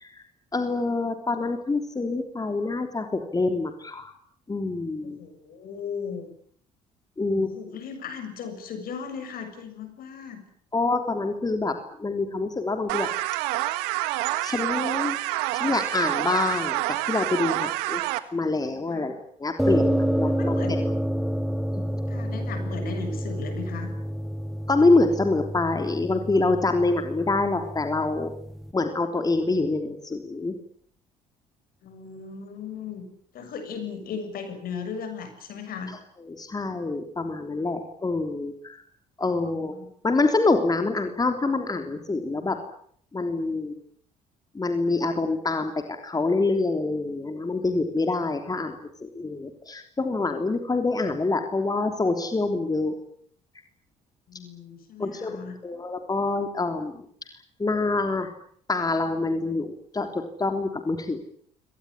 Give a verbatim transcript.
เออตอนนั้นที่ซื้อไปน่าจะหกเล่มอะค่ะอืมโอ้โหอืม หกเล่มอ่านจบสุดยอดเลยค่ะเก่งมากก็ตอนนั้นคือแบบมันมีความรู้สึกว่าบางทีแบบฉันฉันอยากอ่านบ้างจากที่เราไปดูหนังมาแล้วอะไรอย่างเงี้ยเปลี่ยนมาลองๆมันเหมือนลองเปลี่ยนการในหนังเหมือนในหนังสือเลยไหมคะก็ไม่เหมือนเสมอไปบางทีเราจำในหนังไม่ได้หรอกแต่เราเหมือนเอาตัวเองไปอยู่ในหนังสืออืมก็คืออินอินไปกับเนื้อเรื่องแหละใช่ไหมคะใช่ประมาณนั้นแหละเออเออมันมันสนุกนะมันอ่านถ้าถ้ามันอ่านหนังสือแล้วแบบมันมันมีอารมณ์ตามไปกับเขาเรื่อยๆอะไรอย่างเงี้ยนะมันจะหยุดไม่ได้ถ้าอ่านหนังสือเองช่วงหลังๆนี่ไม่ค่อยได้อ่านแล้วแหละเพราะว่าโซเชียลมันเยอะอืมใช่โซเชียลไหมคะมันเยอะแล้วก็เอ่อหน้าตาเรามันอยู่เจาะจดจ้องอยู่กับมือถือ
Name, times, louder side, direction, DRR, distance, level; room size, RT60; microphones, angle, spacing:
voice 1, 0.5-4.1 4.5-5.2 7.2-7.5 10.7-13.1 14.4-15.2 15.5-16.8 17.1-18.0 18.3-20.8 21.8-21.9 24.7-28.3 28.7-30.5 36.3-38.8 39.2-39.7 40.0-42.6 43.1-43.7 44.5-45.7 46.0-52.9 55.0-55.4 55.6-57.0 57.6-58.3 58.7-61.2, left 3 dB, 25° left, 6 dB, 3.2 m, -26 dB
voice 2, 5.0-6.3 7.3-10.4 11.7-11.8 18.9-19.1 20.2-20.9 22.1-23.9 31.8-33.0 33.3-35.9 39.5-39.9 54.3-55.6, left 6 dB, 65° left, 9 dB, 7.1 m, -37 dB
sound 1, 12.9-18.2, right 17 dB, 85° right, 1.7 m, -27 dB
sound 2, 19.6-28.7, equal, ahead, 1.6 m, -28 dB
24.0 x 19.0 x 9.9 m, 0.65 s
supercardioid pair, 65°, 16 cm